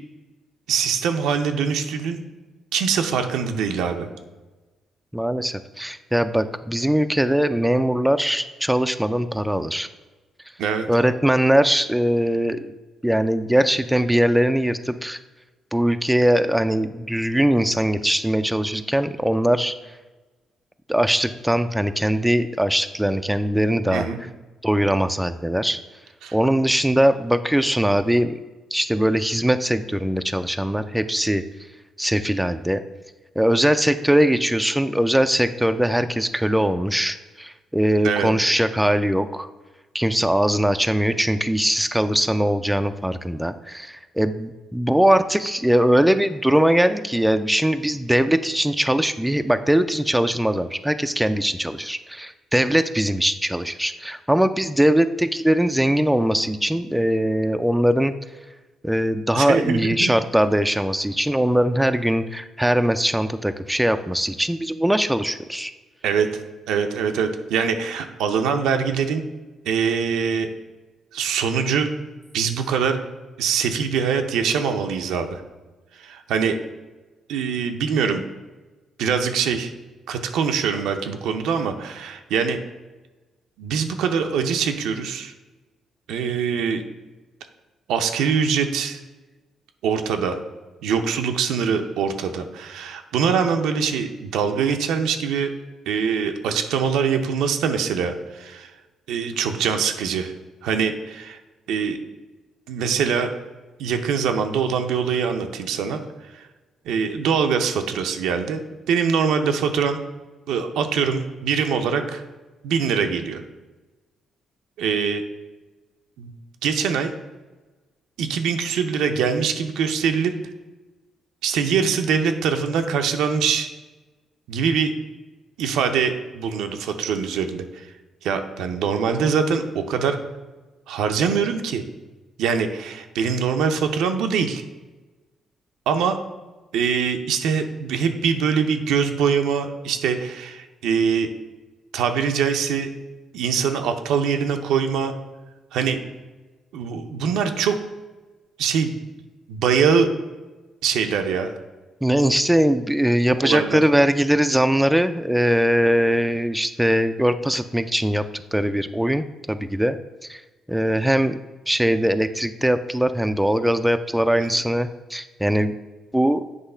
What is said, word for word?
sistem haline dönüştüğünün kimse farkında değil abi. Maalesef. Ya bak bizim ülkede memurlar çalışmadan para alır. Evet. Öğretmenler e, yani gerçekten bir yerlerini yırtıp bu ülkeye hani düzgün insan yetiştirmeye çalışırken onlar açlıktan hani kendi açlıklarını kendilerini Hı daha hı. doyuramaz haldeler. Onun dışında bakıyorsun abi işte böyle hizmet sektöründe çalışanlar hepsi sefil halde. E, özel sektöre geçiyorsun. Özel sektörde herkes köle olmuş. E, Evet. konuşacak hali yok. Kimse ağzını açamıyor çünkü işsiz kalırsa ne olacağının farkında. E, bu artık e, öyle bir duruma geldi ki yani şimdi biz devlet için çalış bir bak devlet için çalışılmaz abi. Herkes kendi için çalışır. Devlet bizim için çalışır. Ama biz devlettekilerin zengin olması için e, onların e, daha iyi şartlarda yaşaması için onların her gün Hermes çanta takıp şey yapması için biz buna çalışıyoruz. Evet, evet, evet, evet. Yani alınan vergilerin eee, sonucu biz bu kadar sefil bir hayat yaşamamalıyız abi. Hani eee, bilmiyorum, birazcık şey katı konuşuyorum belki bu konuda ama yani biz bu kadar acı çekiyoruz. Eee askeri ücret ortada, yoksulluk sınırı ortada. Buna rağmen böyle şey dalga geçermiş gibi e, açıklamalar yapılması da mesela e, çok can sıkıcı. Hani e, mesela yakın zamanda olan bir olayı anlatayım sana. E, doğalgaz faturası geldi. Benim normalde faturam e, atıyorum birim olarak bin lira geliyor. E, geçen ay iki bin küsür lira gelmiş gibi gösterilip işte yarısı devlet tarafından karşılanmış gibi bir ifade bulunuyordu faturanın üzerinde. Ya ben normalde zaten o kadar harcamıyorum ki. Yani benim normal faturam bu değil. Ama e, işte hep bir böyle bir göz boyama, işte e, tabiri caizse insanı aptal yerine koyma. Hani bu- bunlar çok şey bayağı şeyler ya, Ne işte e, yapacakları olaylar. vergileri, zamları e, işte örtbas etmek için yaptıkları bir oyun tabii ki de. E, hem şeyde elektrikte yaptılar hem doğalgazda yaptılar aynısını. Yani bu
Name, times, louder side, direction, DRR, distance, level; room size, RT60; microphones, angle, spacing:
voice 1, 0.7-2.2 2.7-4.1 10.6-10.9 23.9-24.2 26.2-26.3 38.0-38.3 59.3-60.1 66.0-66.3 66.7-69.2 69.7-70.5 71.1-71.9 72.3-73.0 73.4-75.4 76.0-76.6 77.3-78.2 79.0-79.7 80.1-82.6 83.6-85.3 86.1-86.8 87.9-89.0 89.8-90.4 90.8-95.5 95.9-98.7 99.1-100.3 100.6-101.4 101.7-102.0 102.7-103.3 103.8-106.0 106.3-106.5 106.9-110.0 110.5-112.2 112.6-113.4 114.8-115.2 116.2-116.3 116.6-117.1 118.2-120.3 121.4-123.7 124.5-124.9 125.6-127.9 128.2-130.2 130.9-131.8 132.4-134.6 135.9-136.2 136.7-141.3 141.9-142.9 143.3-145.1 145.7-146.0 146.7-147.7 148.6-148.9 149.5-150.1 150.8-151.5 153.4-153.8 164.4-164.6, right 6 dB, 85° right, 6 dB, 0.6 m, -23 dB
voice 2, 5.1-9.9 10.9-12.6 13.0-15.2 15.7-19.8 20.9-24.1 24.6-25.8 26.3-28.3 28.7-31.4 32.0-32.8 33.4-39.5 39.9-58.1 58.8-65.7 152.0-158.3 158.5-160.0 160.3-160.4 160.7-161.4 161.7-165.7 166.1-166.4, right 1 dB, 5° right, 9 dB, 0.3 m, -21 dB
8.1 x 3.1 x 5.5 m, 1.2 s
cardioid pair, 90°, 0 cm